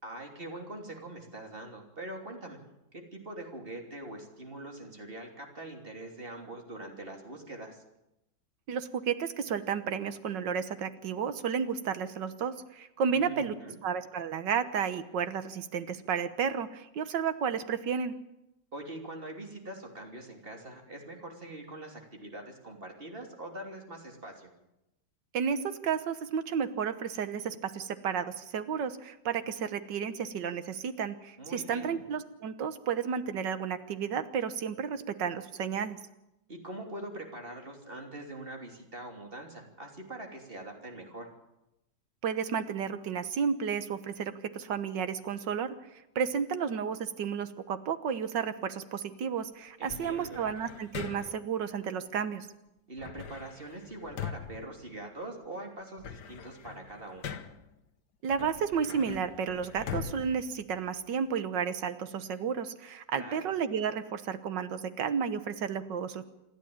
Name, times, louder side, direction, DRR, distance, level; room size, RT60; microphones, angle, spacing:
voice 1, 0.0-2.6 2.9-7.8 13.0-13.8 18.7-24.5 31.4-32.0 36.5-41.3 49.8-50.4 52.9-57.3 63.1-63.5, right 1 dB, 30° right, 2 dB, 3.3 m, -43 dB
voice 2, 8.7-13.5 13.8-18.1 25.3-36.0 42.2-45.8 46.2-52.5 58.2-66.2, right 7 dB, 85° right, 11 dB, 1.8 m, -32 dB
sound 1, 49.9-51.5 53.0-55.4 55.8-57.7 58.3-61.3, left 7 dB, 70° left, 1.8 m, -42 dB
27.5 x 12.0 x 8.8 m, 0.90 s
omnidirectional pair, 1.9 m